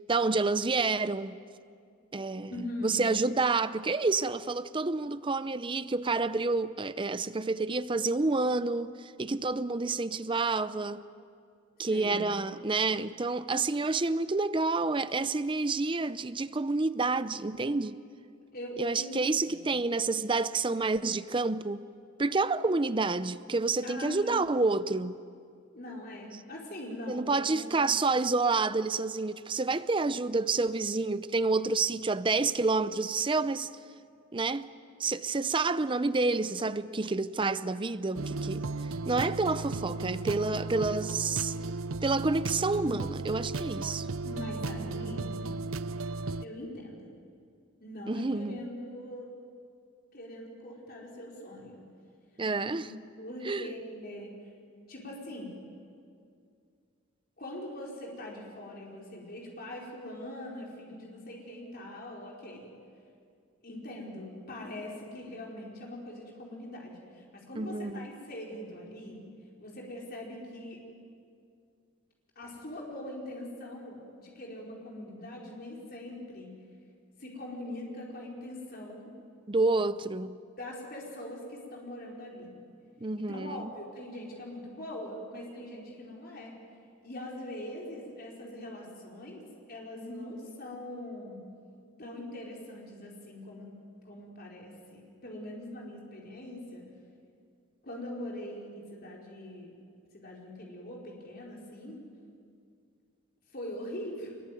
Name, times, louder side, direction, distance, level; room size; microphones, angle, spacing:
voice 1, 0.1-1.4 2.1-2.5 2.8-11.0 11.8-18.0 18.8-21.9 22.2-25.2 27.1-33.7 34.3-34.7 35.0-41.5 42.0-44.1 48.1-48.6 52.4-52.8 53.4-53.7 67.6-68.1 79.5-80.4 83.0-83.7, right 3 dB, 25° right, 0.6 m, -29 dB
voice 2, 2.5-3.1 11.9-12.3 18.5-19.8 23.8-24.4 25.7-28.0 44.2-45.3 45.9-46.1 46.4-47.1 47.8-49.3 50.1-51.8 52.3-52.7 53.2-54.3 54.9-55.5 57.4-62.7 63.6-69.2 69.6-70.8 72.3-76.5 77.2-79.1 80.6-82.5 83.2-86.6 87.0-89.4 89.7-91.4 92.0-93.7 94.0-96.8 97.8-99.7 100.1-102.0 103.5-104.3, left 1 dB, 45° left, 4.7 m, -42 dB
sound 1, 38.2-46.4, right 3 dB, 85° right, 0.6 m, -35 dB
25.0 x 22.5 x 9.2 m
head